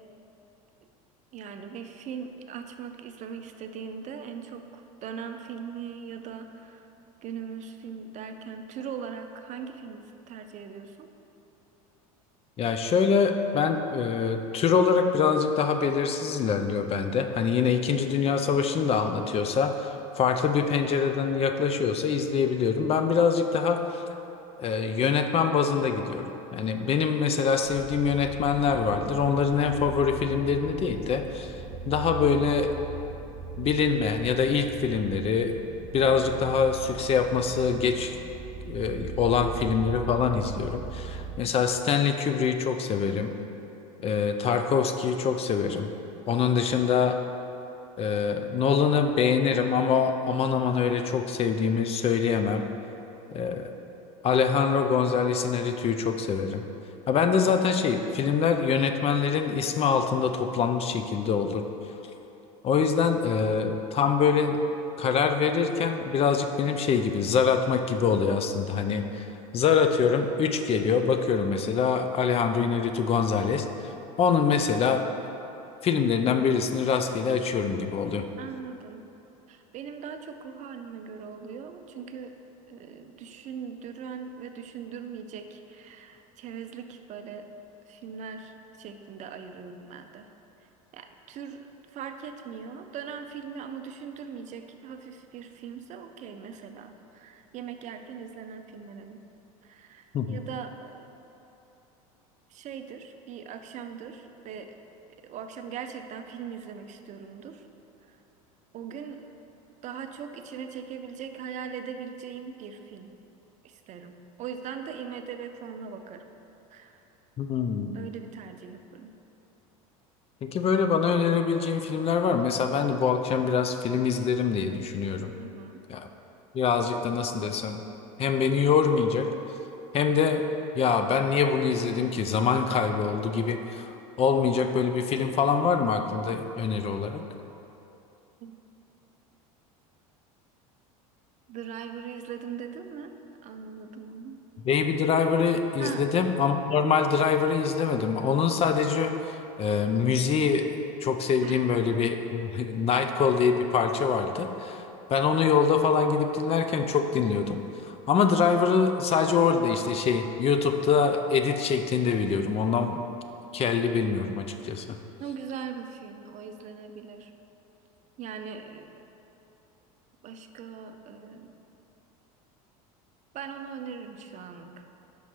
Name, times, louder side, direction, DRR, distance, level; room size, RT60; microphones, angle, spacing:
voice 1, 1.3-6.9 7.2-11.1 78.4-79.1 79.5-82.3 82.7-87.5 87.9-90.3 90.9-99.2 99.6-101.1 102.5-104.7 105.2-107.7 108.1-108.2 108.7-109.3 109.8-113.1 113.6-116.2 116.7-117.0 117.9-119.1 125.3-125.8 138.4-138.6 141.5-143.1 143.4-144.4 145.8-146.0 151.4-151.7 165.2-167.3 168.2-169.0 170.2-171.6 173.3-174.8, right 7 dB, 40° right, 7 dB, 0.5 m, -40 dB
voice 2, 12.6-23.8 24.6-26.2 26.5-31.6 31.9-32.7 33.6-35.5 35.9-38.2 38.6-43.3 44.0-45.9 46.3-47.2 48.0-52.6 53.3-53.7 54.2-56.6 57.1-61.6 62.6-64.6 65.0-69.3 69.5-75.0 75.8-78.2 100.1-100.4 117.4-118.0 120.4-125.3 125.9-126.1 126.5-127.8 128.2-129.3 129.9-130.4 130.8-133.9 134.2-137.2 144.6-157.6 157.9-163.0 163.5-165.0, left 6 dB, 35° left, 7 dB, 0.4 m, -24 dB
sound 1, 27.6-41.4, right 6 dB, 60° right, 1.1 m, -39 dB
5.3 x 4.6 x 4.4 m, 3.0 s
hypercardioid pair, 90°, 18 cm